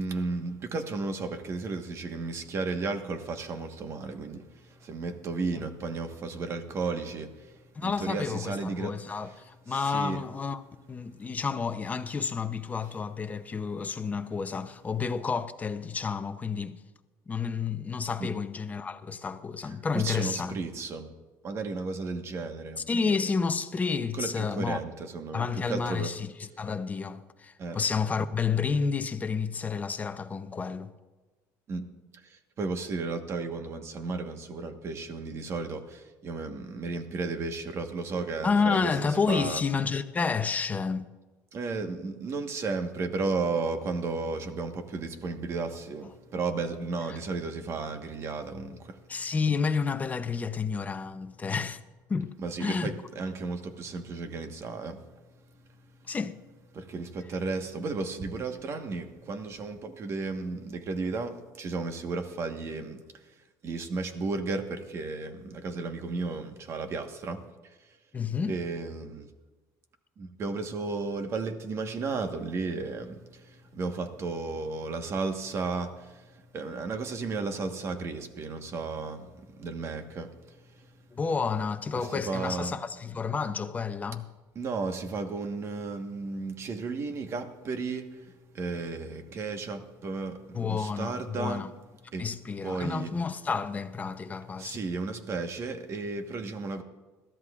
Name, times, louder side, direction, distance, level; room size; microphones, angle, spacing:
voice 1, 0.0-9.0 9.7-10.2 18.2-18.3 19.9-21.1 21.4-22.8 24.2-26.1 27.6-27.8 31.7-31.9 32.2-38.9 39.3-39.6 41.5-49.0 52.4-55.0 56.7-63.0 63.6-67.4 68.5-69.3 70.2-80.9 82.1-82.8 84.5-91.7 92.1-92.3 92.6-93.1 94.6-96.8, right 3 dB, 40° right, 1.3 m, -34 dB
voice 2, 7.7-10.6 10.9-16.8 17.3-20.5 22.9-24.8 25.3-30.9 38.4-41.1 49.1-51.8 52.1-52.3 52.6-52.9 56.1-56.4 68.1-68.6 81.1-84.3 90.5-91.7 92.2-94.8, left 5 dB, 20° left, 0.7 m, -30 dB
21.5 x 13.5 x 2.5 m
cardioid pair, 120°, 7 cm